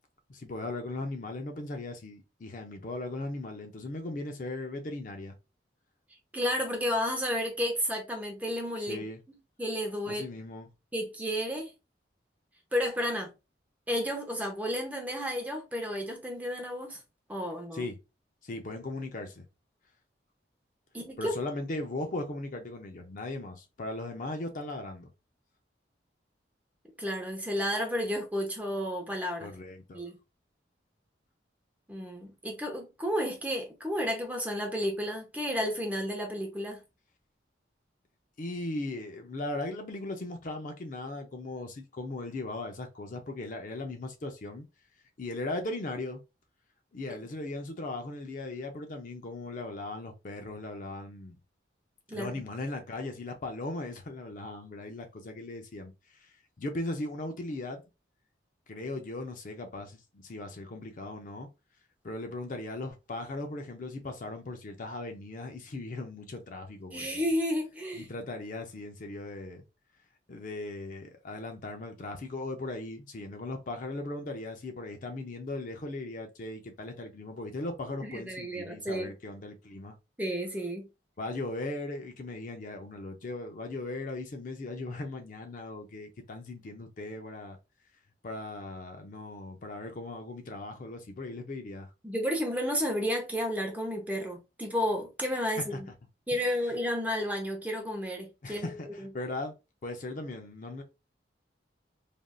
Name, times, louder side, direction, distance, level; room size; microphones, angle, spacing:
voice 1, 0.3-5.3 8.8-9.2 10.1-10.7 17.7-18.0 18.4-19.4 21.2-25.1 29.4-30.0 38.4-44.7 45.2-46.2 46.9-51.4 52.1-57.8 58.7-61.5 62.0-67.1 68.0-69.6 70.3-80.0 81.2-87.6 88.2-91.9 98.4-99.5 99.8-100.8, left 2 dB, 45° left, 0.5 m, -38 dB
voice 2, 6.3-9.0 9.6-10.2 10.9-11.7 12.7-13.3 13.9-17.0 17.3-17.8 20.9-21.3 27.0-29.5 29.9-30.1 31.9-36.8 52.1-52.3 66.9-68.1 78.0-79.1 80.2-80.9 92.0-95.9 96.3-99.1, equal, 10° right, 0.7 m, -32 dB
3.4 x 2.5 x 2.3 m
head